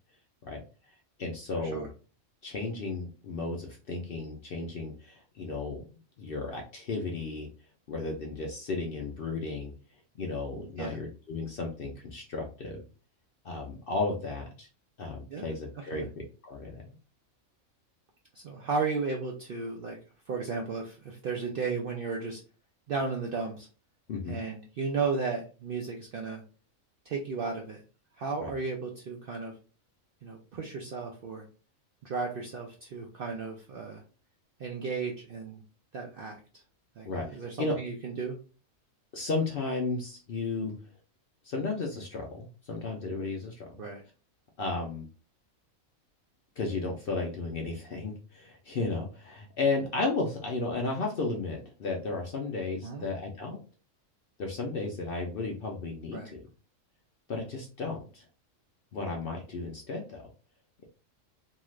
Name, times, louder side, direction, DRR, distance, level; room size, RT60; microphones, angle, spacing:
voice 1, 1.2-1.9 2.4-5.8 6.2-7.5 7.9-9.7 10.2-12.8 13.4-14.7 15.0-16.1 16.4-16.9 24.1-24.4 28.4-28.5 37.0-37.8 39.1-40.8 41.4-43.8 44.6-45.1 46.6-53.6 54.4-56.4 57.3-58.2 58.9-60.3, left 3 dB, 60° left, 1 dB, 0.6 m, -34 dB
voice 2, 15.8-16.1 18.3-20.0 20.3-22.4 22.9-23.7 24.3-26.4 27.1-27.8 28.2-29.5 30.2-31.4 32.0-34.0 34.6-35.6 35.9-36.4 37.0-38.4 43.8-44.0 52.8-53.1 56.1-56.3, right 4 dB, 65° right, 1 dB, 0.5 m, -34 dB
2.8 x 2.4 x 3.1 m, 0.36 s
omnidirectional pair, 1.4 m